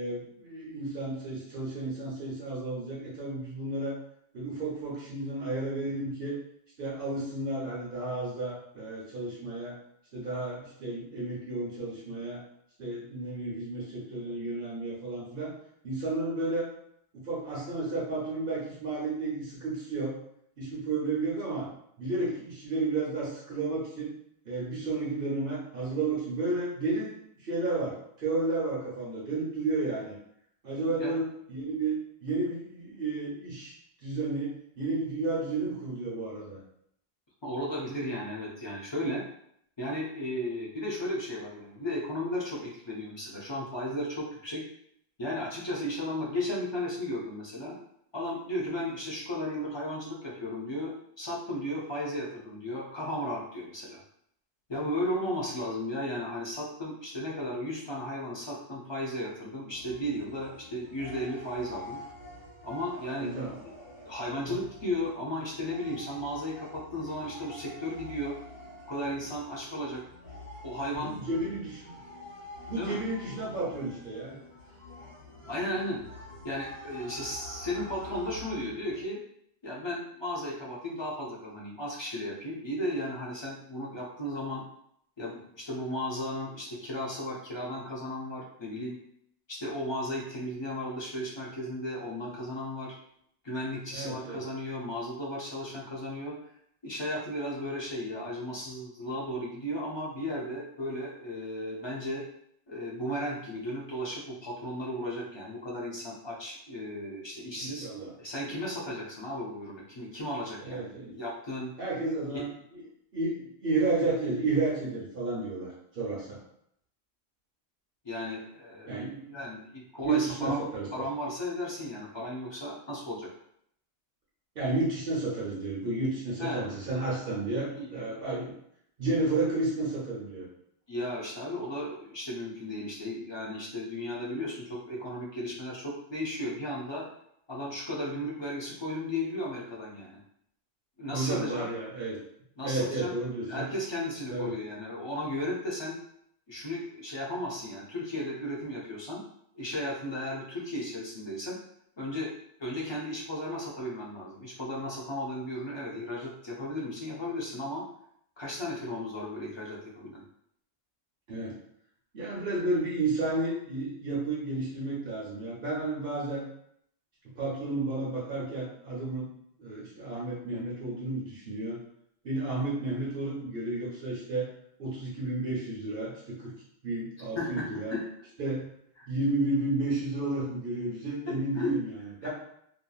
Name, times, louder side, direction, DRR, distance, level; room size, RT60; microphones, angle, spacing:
voice 1, 0.0-3.9 4.3-6.3 6.8-9.7 10.1-12.4 12.8-15.5 15.8-16.7 17.1-20.2 20.6-21.7 22.0-24.1 24.4-27.1 27.4-30.2 30.6-33.7 34.0-36.6 63.2-63.5 64.4-64.6 70.9-72.0 72.7-74.4 93.9-94.4 107.6-108.1 110.6-111.2 111.8-112.8 113.1-116.4 118.9-119.4 120.0-121.1 124.5-128.5 129.0-130.5 141.1-142.2 142.6-143.7 144.3-144.5 161.3-161.5 162.1-166.4 167.3-169.3 169.6-171.8 172.2-174.5 174.8-176.5 176.8-177.9 178.4-178.7 179.1-182.3, right 2 dB, 60° right, -6 dB, 1.0 m, -32 dB
voice 2, 37.4-39.2 39.8-44.7 45.2-47.7 48.1-54.0 54.7-62.0 62.6-63.3 63.6-63.7 64.0-68.3 68.9-70.0 70.6-71.1 72.8-73.0 75.5-76.0 76.4-79.2 79.6-84.6 85.2-89.0 89.5-92.9 93.4-96.3 96.8-102.2 102.7-107.9 108.2-111.7 112.3-112.4 118.0-119.0 119.3-123.3 126.4-126.6 127.8-128.5 129.2-129.3 130.9-137.1 137.5-140.2 141.0-141.7 142.6-143.1 143.5-146.0 146.5-149.2 149.5-151.6 152.0-152.3 152.6-157.8 158.4-160.2 177.4-178.0 179.0-179.1 181.3-181.7 182.2-182.3, left 1 dB, 35° left, -5 dB, 0.5 m, -35 dB
sound 1, 59.7-79.1, left 1 dB, 85° left, 1.3 m, -47 dB
2.7 x 2.7 x 2.3 m, 0.71 s
omnidirectional pair, 1.1 m